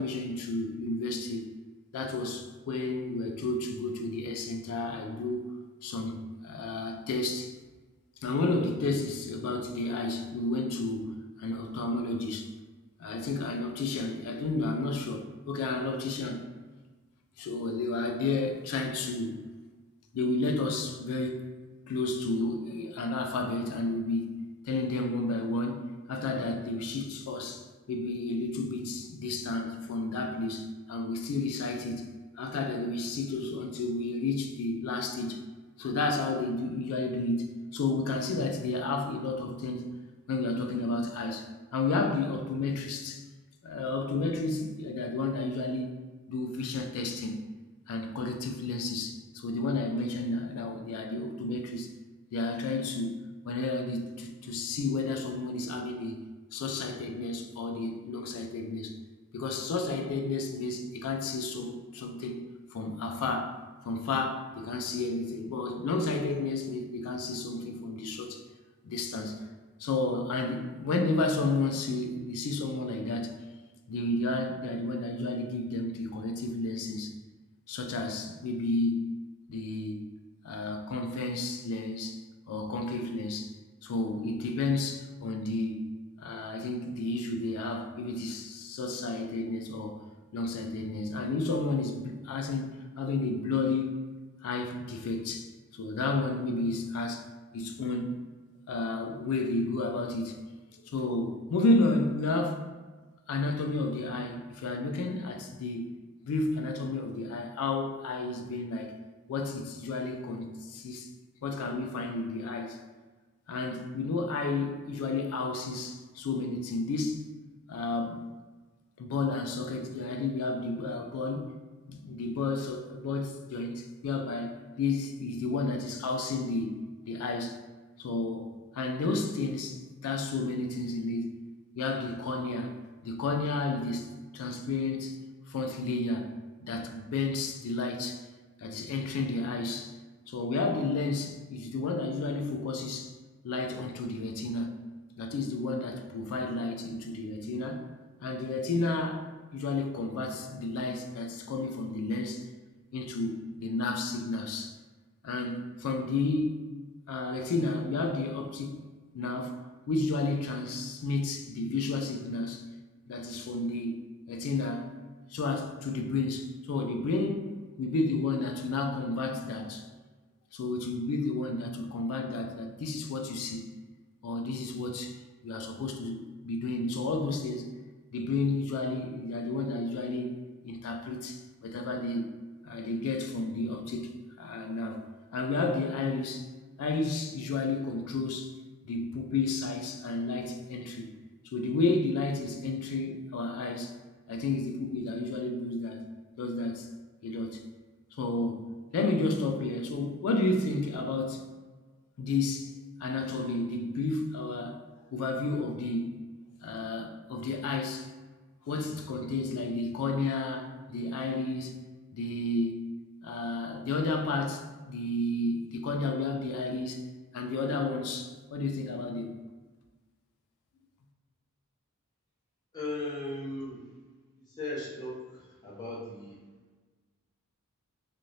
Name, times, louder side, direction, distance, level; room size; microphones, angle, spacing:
voice 1, 0.0-1.5 1.9-5.6 5.8-7.5 8.2-12.5 13.0-16.4 17.4-19.4 20.1-21.5 21.9-24.4 24.6-35.4 35.8-39.9 40.3-43.3 43.6-46.0 46.3-47.4 47.9-51.9 52.3-53.1 53.5-59.0 59.3-62.4 62.7-63.6 63.8-68.4 68.8-69.5 69.8-73.4 73.9-77.1 77.7-79.2 79.5-80.1 80.4-82.2 82.5-83.5 83.8-90.0 90.3-94.0 94.4-97.2 97.5-98.2 98.7-100.4 100.8-102.6 103.3-105.9 106.2-109.0 109.3-111.1 111.4-112.8 113.5-117.3 117.7-118.3 119.0-121.5 121.9-127.6 128.0-128.5 128.7-131.3 131.7-132.7 133.0-134.1 134.3-135.2 135.5-138.2 138.6-140.0 140.3-143.1 143.4-144.8 145.2-147.8 148.2-149.3 149.5-152.5 152.9-154.8 155.2-156.6 157.1-158.8 159.1-159.6 159.9-162.7 163.1-164.0 164.3-164.9 165.3-169.9 170.5-173.7 174.2-177.7 178.1-180.4 180.6-182.3 182.6-184.1 184.4-185.1 185.3-186.5 186.8-188.5 188.8-191.1 191.5-193.9 194.3-196.1 196.4-196.9 197.2-197.7 198.1-198.7 198.9-201.4 202.2-202.7 203.0-204.8 205.1-206.2 206.6-208.1 208.7-211.8 212.1-213.0 213.2-217.0 217.3-219.3, left 3 dB, 80° left, 0.3 m, -32 dB
voice 2, 222.7-223.8 224.4-226.4, left 2 dB, 20° left, 0.7 m, -37 dB
2.6 x 2.4 x 3.0 m
head